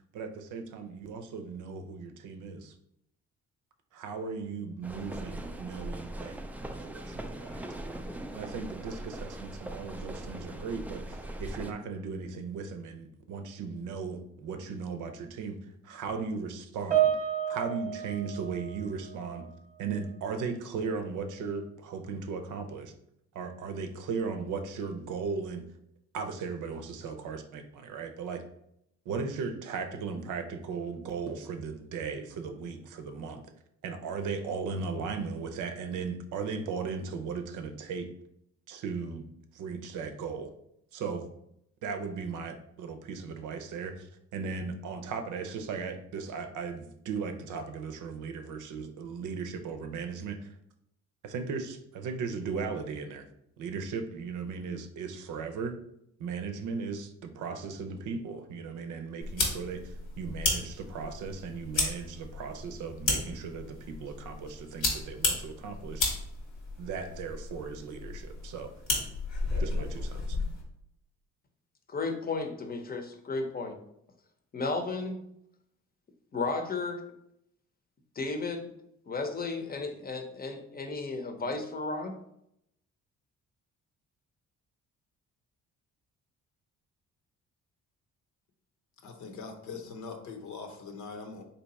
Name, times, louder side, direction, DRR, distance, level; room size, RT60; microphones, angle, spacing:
voice 1, 0.1-2.7 3.9-6.4 6.7-8.0 8.3-15.6 15.8-17.1 17.5-19.5 19.8-22.9 23.3-25.6 26.1-28.4 29.1-33.4 33.8-38.1 38.7-39.2 39.5-40.5 40.9-41.3 41.8-50.5 51.2-53.3 53.6-55.7 56.2-66.1 66.8-68.7 69.6-70.4, right 5 dB, 80° right, 7 dB, 0.6 m, -37 dB
sound 1, 4.8-11.7, right 1 dB, 5° right, 0.3 m, -40 dB
Piano, 16.9-19.6 19.8-20.1 20.9-21.0, right 10 dB, 25° right, 0.7 m, -31 dB
sound 2, 59.2-70.6, left 2 dB, 90° left, 1.6 m, -33 dB
voice 2, 71.9-73.8 74.5-75.2 76.3-77.0 78.2-78.7 79.1-82.2, left 3 dB, 30° left, 6 dB, 0.7 m, -33 dB
voice 3, 89.0-91.4, left 4 dB, 75° left, 5 dB, 0.9 m, -42 dB
3.4 x 2.8 x 4.1 m, 0.76 s
cardioid pair, 90°, 30 cm